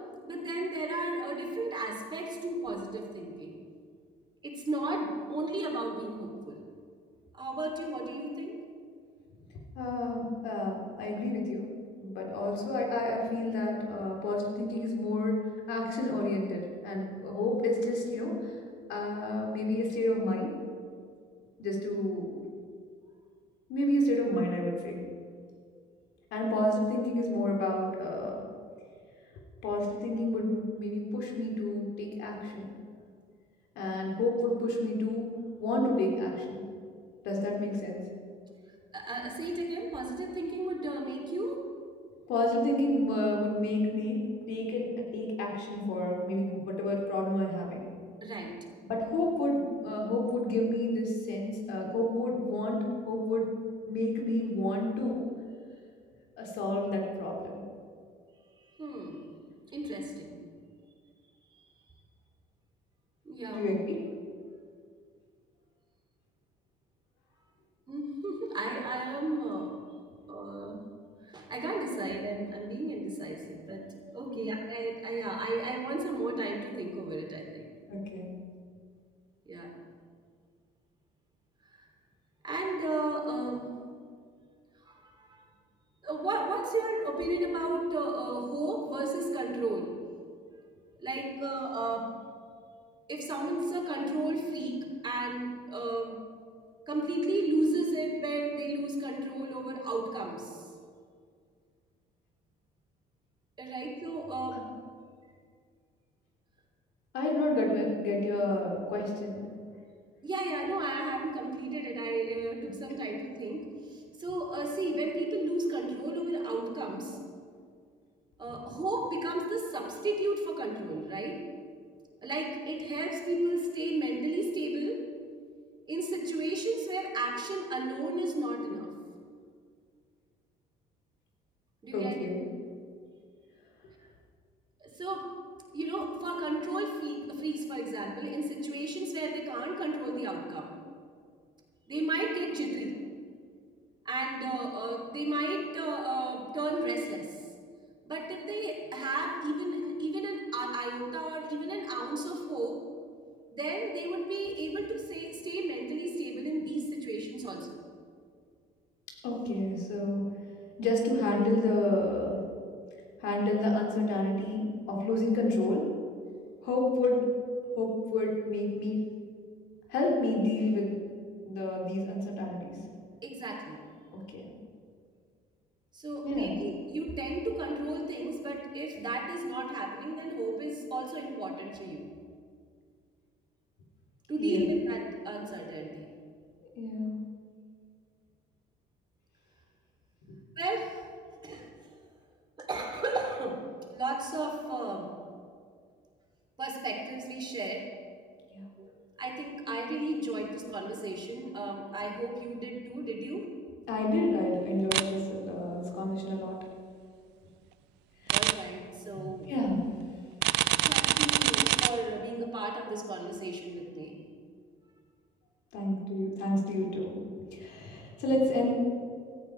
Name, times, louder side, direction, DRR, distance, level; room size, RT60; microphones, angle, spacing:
voice 1, 0.2-3.6 4.4-6.6 7.3-8.6 38.9-41.6 48.2-48.5 58.7-60.4 63.2-63.7 67.9-69.7 70.3-70.8 71.3-73.8 74.1-77.6 79.4-79.7 82.4-83.7 84.9-85.4 86.0-89.9 91.0-92.1 93.1-96.2 96.9-100.7 103.6-104.6 110.2-117.2 118.4-121.4 122.2-125.0 125.9-128.9 131.8-132.2 134.8-135.3 135.7-140.7 141.9-143.0 144.0-147.4 148.0-152.8 153.5-157.7 173.2-173.8 175.9-182.1 184.3-186.0 190.6-191.1 191.4-191.7 192.6-193.6 193.9-195.1 196.6-197.8 198.8-198.9 199.2-203.5 208.3-209.5 210.9-214.2, right 2 dB, 25° right, 1 dB, 3.2 m, -34 dB
voice 2, 9.7-11.6 12.0-18.5 18.9-20.5 21.6-22.4 23.7-25.0 26.3-28.4 29.6-32.7 33.7-35.3 35.6-36.6 37.2-38.0 42.3-47.8 48.8-53.5 53.9-55.2 56.4-57.6 63.5-64.0 74.3-74.4 77.9-78.3 104.5-104.6 107.1-109.4 131.9-132.4 159.2-160.2 160.8-162.4 163.2-165.9 166.6-167.3 167.8-169.0 169.9-171.0 171.4-172.8 174.1-174.5 176.2-176.5 184.4-184.6 186.8-187.1 190.2-190.3 198.5-198.6 203.9-206.6 208.2-208.4 209.1-209.8 215.7-217.2 217.5-218.7, left 1 dB, 85° left, 0 dB, 3.3 m, -30 dB
sound 1, 204.9-205.0 208.3-208.5 210.4-211.9, right 17 dB, 85° right, 0.5 m, -25 dB
16.5 x 14.0 x 4.7 m, 2.1 s
cardioid pair, 110°, 17 cm